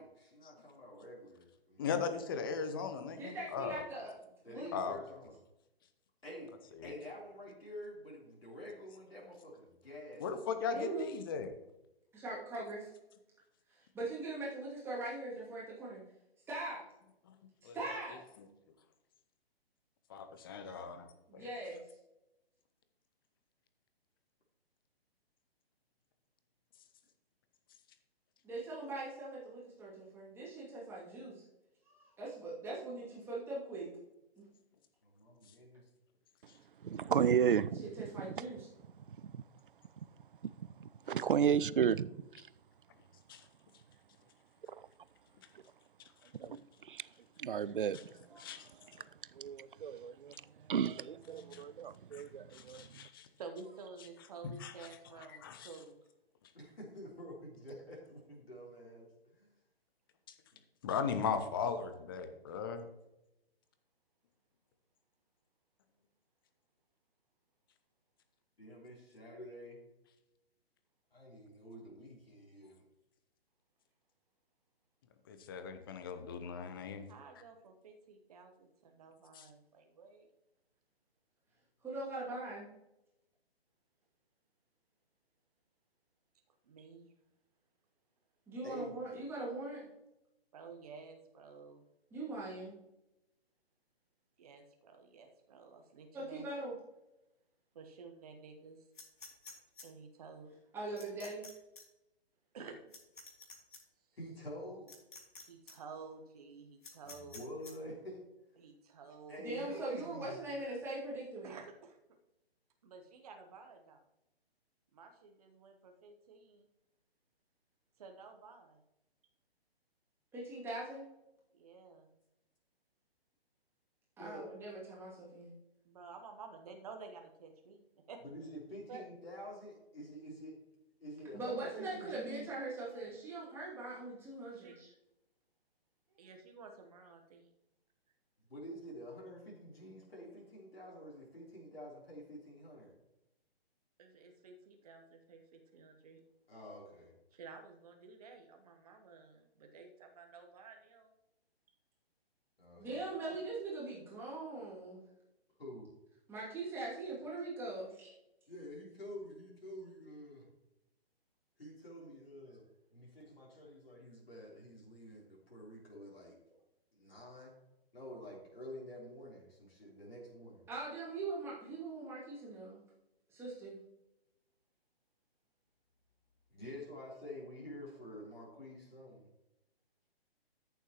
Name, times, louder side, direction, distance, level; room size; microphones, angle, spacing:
voice 1, 0.0-2.1 4.4-5.4 6.2-6.5 6.8-10.3 35.0-35.9 56.5-59.6 60.5-60.6 61.0-61.7 68.6-69.8 71.1-72.8 88.6-89.0 104.2-104.9 107.1-108.2 109.3-110.4 124.2-124.5 128.2-130.5 131.0-132.5 138.5-142.9 146.5-147.1 152.6-153.1 155.6-155.9 158.5-160.5 161.6-162.7 162.9-166.4 166.9-167.5 167.9-170.6 176.5-179.3, equal, 65° left, 3.7 m, -49 dB
voice 2, 1.8-3.8 4.7-5.0 6.8-6.9 10.2-11.5 17.3-17.4 17.6-17.8 20.1-21.1 21.3-21.5 43.3-43.4 48.4-48.7 51.5-51.6 52.1-52.2 52.5-53.3 54.4-54.9 55.4-55.7 60.8-62.9 75.3-77.1 79.3-79.5, left 6 dB, 20° left, 0.7 m, -38 dB
voice 3, 3.1-4.1 4.4-4.7 10.7-11.1 12.1-12.9 13.7-16.0 16.5-16.8 17.6-18.2 20.6-20.8 21.3-21.8 28.4-31.4 31.8-33.9 34.4-34.5 37.8-38.7 48.3-48.6 81.8-82.7 88.5-89.9 92.1-92.7 96.1-96.7 100.7-101.5 109.4-111.6 120.3-121.0 124.2-125.5 131.3-134.9 152.8-155.0 156.3-158.1 170.7-172.8 173.3-173.8, right 2 dB, 5° right, 2.5 m, -41 dB
voice 4, 36.8-38.4 39.2-39.4 40.4-42.1 42.4-42.5 44.8-44.9 46.4-47.1 47.4-48.3 49.4-50.3 50.7-53.1, right 8 dB, 55° right, 0.4 m, -33 dB
voice 5, 53.4-56.0 77.1-80.3 86.6-87.1 90.5-91.8 94.4-96.5 97.7-98.8 99.8-100.6 102.5-102.8 105.5-107.4 108.6-109.8 111.4-112.0 112.8-114.0 114.9-116.7 118.0-118.8 121.5-122.1 125.8-128.2 128.9-129.0 134.5-134.8 136.2-137.5 144.0-146.2 147.3-151.1, right 4 dB, 35° right, 1.1 m, -52 dB
sound 1, 98.9-99.8 101.0-101.5 101.7-101.8 102.9-103.8 104.9-105.4 105.7-105.8 106.8-107.7, left 3 dB, 50° left, 2.7 m, -51 dB
14.0 x 7.0 x 3.0 m
figure-of-eight pair, 135°, 31 cm